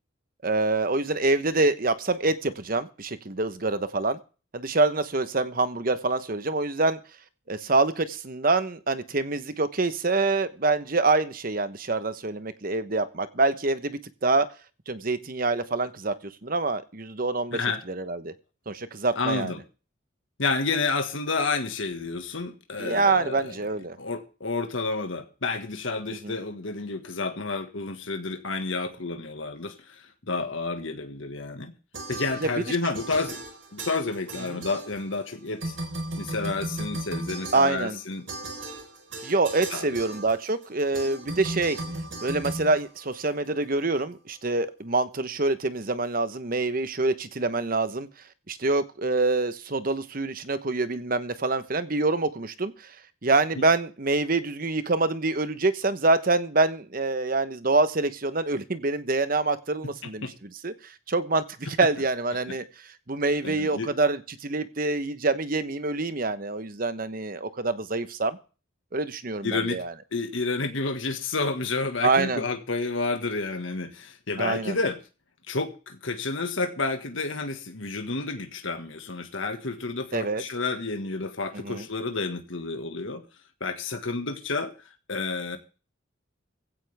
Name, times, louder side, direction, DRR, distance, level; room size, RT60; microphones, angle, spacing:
voice 1, 0.4-4.2 4.5-7.0 7.5-14.5 14.9-17.6 17.9-18.3 18.7-19.5 22.8-24.0 26.2-26.4 32.4-32.8 34.5-34.6 37.5-38.0 39.2-41.8 42.2-48.1 48.5-52.9 53.2-60.3 60.6-61.4 61.8-62.6 63.1-68.4 68.9-69.9 72.0-72.4 74.4-74.8 80.1-80.4 81.5-81.8, right 3 dB, 45° right, 12 dB, 1.0 m, -26 dB
voice 2, 17.5-17.8 19.1-19.6 20.4-23.6 24.0-31.7 32.1-33.4 33.7-35.8 36.2-38.2 39.7-39.9 60.0-60.3 62.5-62.6 63.4-63.9 69.4-69.8 70.1-75.0 75.5-83.2 83.6-84.7 85.1-85.6, left 3 dB, 80° left, 6 dB, 1.7 m, -30 dB
sound 1, 31.9-32.7 32.9-35.3 35.6-43.5, right 1 dB, 65° right, 4.3 m, -36 dB
16.0 x 15.0 x 3.5 m, 0.35 s
head